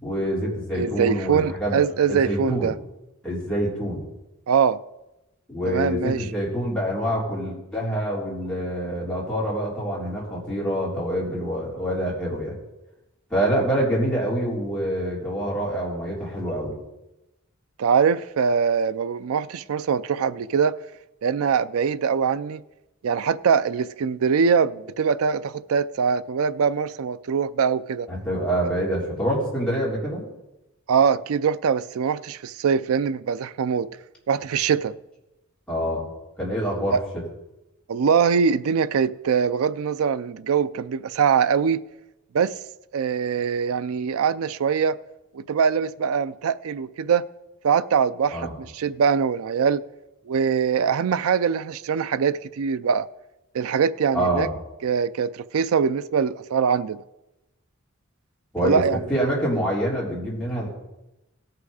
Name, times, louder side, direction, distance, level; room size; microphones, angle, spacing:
voice 1, 0.0-1.8 2.1-2.7 3.2-4.0 5.5-12.6 13.3-16.8 28.1-30.2 35.7-36.0 36.4-36.9 48.3-48.6 54.1-54.5 58.5-58.8 59.1-60.7, equal, 5° left, 3.4 m, -26 dB
voice 2, 0.7-2.7 4.5-4.8 5.7-6.3 17.8-20.8 21.2-22.6 23.0-28.1 30.9-33.9 34.3-34.9 36.7-37.0 37.9-41.8 42.3-42.6 42.9-45.0 45.3-47.2 47.6-49.8 50.3-53.1 53.5-54.5 54.8-57.0 58.6-59.0, right 6 dB, 85° right, 0.4 m, -23 dB
17.0 x 5.9 x 4.8 m
head